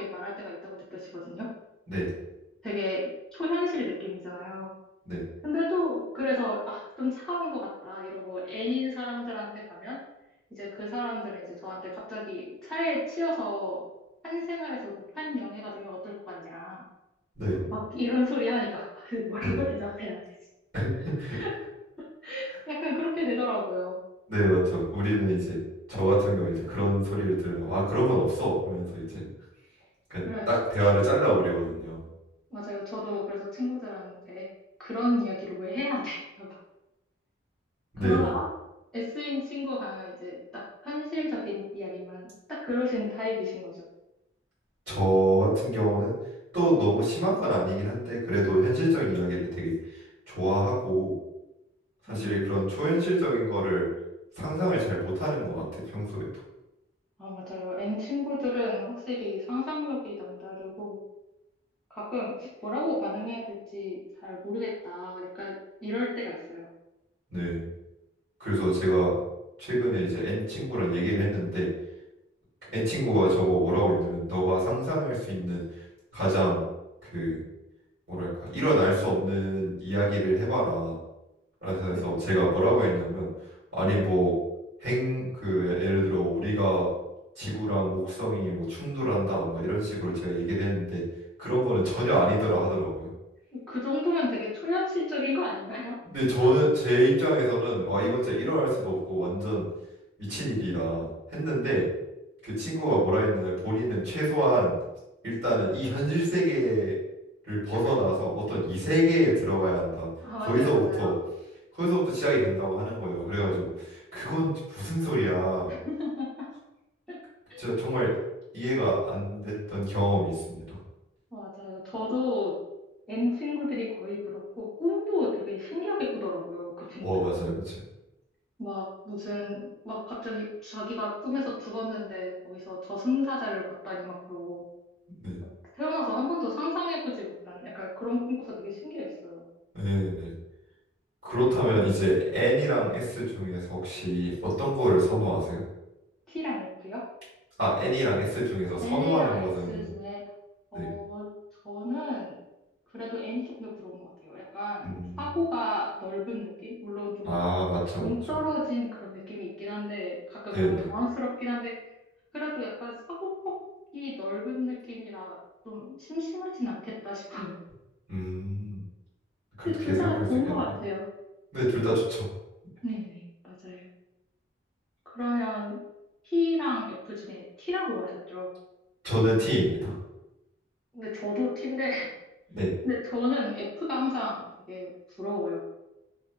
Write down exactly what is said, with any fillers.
말할 때가 있다고 느꼈었거든요. 되게 초현실 느낌이잖아요. 근데 또 그래서 '아 좀 차가운 것 같다.' 이러고 N인 사람들한테 가면 이제 그 사람들은 이제 저한테 갑자기 차에 치여서 "환생을 해서 못한 영예가 되면 어떨 것 같냐." 막 이런 소리 하니까 '그 뭐라고 대답해야 되지?' 약간 그렇게 되더라고요. 네 맞죠. 우리는 이제 저 같은 경우에 이제 그런 소리를 들으면 "아 그런 건 없어." 하면서 이제 그 딱 네. 대화를 잘라 버리거든요. 맞아요. 저도 그래서 친구들한테 "그런 이야기를 왜 해야 돼?" 막 네. 그러다가 S인 친구 하나 이제 딱 현실적인 이야기만 딱 그러신 타입이신 거죠. 저 같은 경우는 또 너무 심한 건 아니긴 한데 그래도 현실적인 이야기를 되게 좋아하고 사실 그런 초현실적인 거를 상상을 잘 못하는 것 같아요 평소에도. 아 맞아요. N 친구들은 확실히 상상력이 남다르고 가끔 '뭐라고 반응해야 될지 잘 모르겠다.' 약간 이럴 때가 있어요. 네. 그래서 제가 최근에 이제 N 친구랑 얘기를 했는데 그 N 친구가 저보고 뭐라고 했냐면 "너가 상상할 수 있는 가장 그 뭐랄까 일어날 수 없는 이야기를 해 봐라." 라서 해서 제가 뭐라고 했냐면 "아니 뭐 행 그 예를 들어 우리가 지구랑 목성이 뭐 충돌한다." 막 이런 식으로 제가 얘기를 했는데 "그런 거는 전혀 아니더라." 하더라고요. 그 정도면 되게 초현실적인 거 아닌가요? 근데 저는 제 입장에서는 '와 이건 진짜 일어날 수도 없고 완전 미친 일이다.' 했는데 그 친구가 뭐라 했냐면 본인은 최소한 일단은 "이 현실 세계를 벗어나서 어떤 이 세계에 들어가야 한다." 아 맞아요, 거기서부터, 맞아요. 거기서부터 시작이 된다고 하는 거예요. 그래 가지고 "그건 무슨 소리야." 진짜 정말 이해가 안 됐던 경험이 있습니다. 맞아요. 저도 N 친구들이 거의 그렇고 꿈도 되게 신기하게 꾸더라고요 그 어 친구들은. 맞아요, 맞아요. 막 무슨 막 갑자기 자기가 꿈에서 죽었는데 거기서 저승사자를 봤다니 막 그러고 네. 태어나서 한 번도 상상해 보지 못한 약간 그런 꿈 꿔서 되게 신기했어요. 네네. 그렇다면 이제 N이랑 S 중에서 혹시 어떤 거를 선호하세요? T랑 F요? 아 N이랑 S 중에서 N이랑 선호하는 S 것은 중에 네. 어 저는 그래도 N이 쪼끔 더 부러운 것 같아요. 약간 음. 사고가 넓은 느낌? 물론 좀 아 맞죠, 맞죠. 동떨어진 그런 느낌이 있긴 한데 가끔 약간 네네. 당황스럽긴 한데 그래도 약간 '사고폭이 넓은 느낌이라 좀 심심하진 않겠다.' 싶어요. 음. 근데 그렇게 둘 다 생각할 수 좋은 것 있겠네요. 같아요. 네 둘 다 좋죠. 네네. 맞아요. 그러면 T랑 F 중에 T라고 하셨죠? 저는 T입니다. 근데 저도 T인데 네. 근데 저는 F가 항상 되게 부러워요.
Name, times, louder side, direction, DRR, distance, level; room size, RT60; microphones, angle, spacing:
voice 1, 0.0-1.5 2.6-4.7 5.4-10.0 10.6-13.8 14.2-16.8 17.7-20.2 21.3-21.5 22.2-24.0 30.2-30.5 32.5-34.5 34.8-36.6 38.0-38.4 38.9-43.8 52.1-52.6 57.2-61.0 61.9-65.5 65.8-66.7 81.9-82.2 93.5-96.0 110.2-111.1 115.7-116.5 117.1-117.2 117.5-117.6 121.3-122.5 123.1-127.4 128.6-134.6 135.7-139.4 141.6-141.8 146.3-147.0 148.8-150.2 150.7-151.3 151.6-152.3 152.9-157.4 158.0-161.7 162.3-162.9 163.2-163.5 163.9-165.4 165.6-167.6 169.6-171.0 172.8-173.9 175.1-175.8 176.2-178.5 180.9-182.1 182.8-184.9 185.2-185.6, left 2 dB, 5° left, -9 dB, 0.7 m, -32 dB
voice 2, 17.4-17.7 19.4-19.6 20.7-21.3 24.3-25.6 25.9-29.3 30.1-32.0 37.9-38.3 44.9-46.1 46.5-49.7 50.3-51.1 52.1-53.9 54.4-56.2 67.3-67.6 68.4-69.1 69.6-71.7 72.7-75.6 76.1-76.6 77.1-77.4 78.1-81.0 81.6-83.3 83.7-84.4 84.8-86.9 87.3-91.0 91.4-93.1 96.1-99.7 100.3-101.8 102.4-104.7 105.2-106.9 107.5-110.1 110.4-111.1 111.7-115.7 117.6-118.1 118.5-120.6 127.0-127.8 135.2-135.4 139.7-140.3 141.2-145.6 147.6-149.9 150.7-150.9 154.8-155.3 157.2-158.1 160.5-160.9 168.1-168.8 169.6-169.7 170.0-170.1 170.4-170.6 171.5-172.2 179.0-179.9 182.5-182.7, right 1 dB, 55° right, -11 dB, 1.4 m, -26 dB
2.5 x 2.1 x 2.3 m, 0.93 s
head